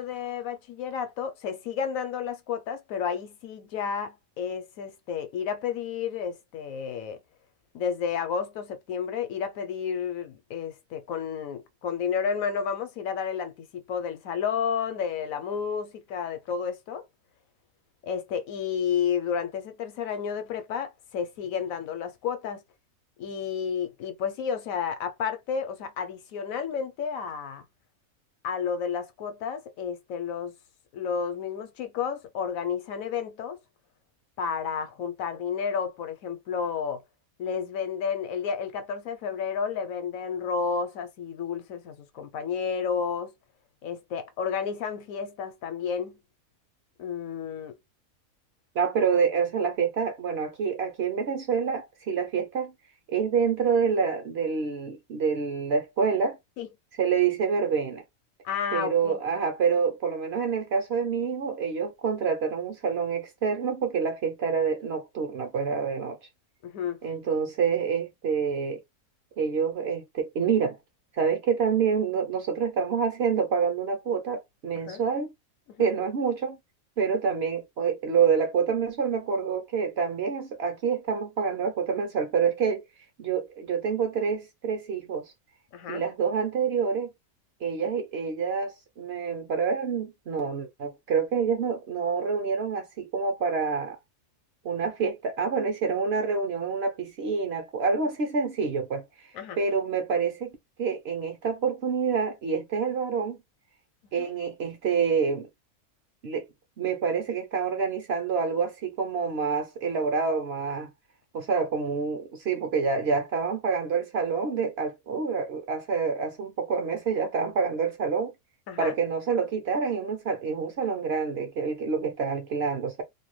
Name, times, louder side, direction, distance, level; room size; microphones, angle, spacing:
voice 1, 0.0-7.2 7.7-17.0 18.0-22.6 23.2-27.6 28.4-30.5 30.9-33.6 34.4-37.0 37.4-43.3 43.8-46.2 47.0-47.8 56.6-56.7 58.4-59.2 66.6-67.0 74.7-75.0 75.8-75.9 85.7-86.0 99.3-99.6 104.2-104.3 118.7-119.0, left 7 dB, 75° left, 1.0 m, -31 dB
voice 2, 48.8-52.7 53.1-56.4 57.0-58.0 58.7-66.2 67.0-68.8 69.4-70.8 71.1-75.3 75.8-76.6 77.0-82.8 83.2-85.3 85.9-87.1 87.6-94.0 94.6-99.0 99.6-100.5 100.8-103.4 104.1-105.5 106.2-106.4 106.8-110.9 111.3-118.3 118.8-123.0, right 5 dB, 60° right, 0.7 m, -27 dB
2.6 x 2.2 x 3.1 m
omnidirectional pair, 1.5 m